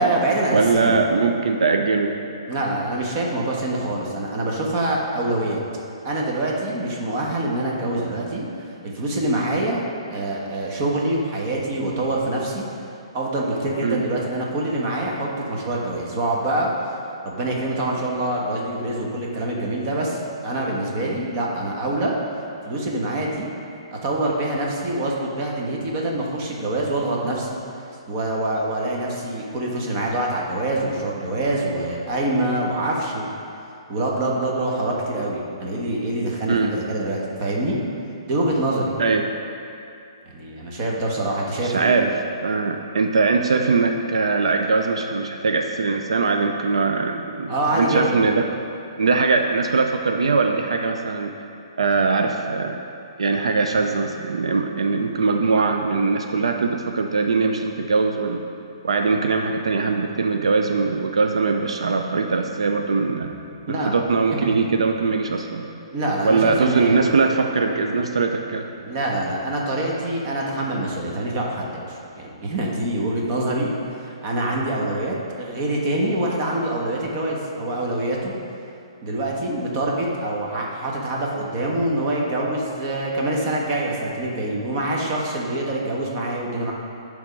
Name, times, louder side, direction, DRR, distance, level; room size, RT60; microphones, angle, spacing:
voice 1, 0.0-1.0 2.5-5.6 6.0-9.8 10.1-12.7 13.1-17.0 17.2-22.1 22.6-23.5 23.9-27.6 28.1-33.3 33.9-37.8 38.3-38.9 40.3-42.1 47.5-48.2 63.2-63.3 63.7-63.9 64.3-64.6 65.9-67.0 68.8-73.7 74.0-78.3 79.0-86.7, right 1 dB, 35° right, -2 dB, 1.3 m, -25 dB
voice 2, 0.5-2.1 13.8-14.0 36.5-36.7 39.0-39.3 41.6-42.1 42.4-48.5 49.0-51.3 51.8-52.8 53.2-58.4 58.8-63.3 63.7-65.6 66.2-68.7, right 4 dB, 85° right, 4 dB, 0.5 m, -21 dB
10.5 x 3.6 x 5.2 m, 2.6 s
hypercardioid pair, 150°, 3 cm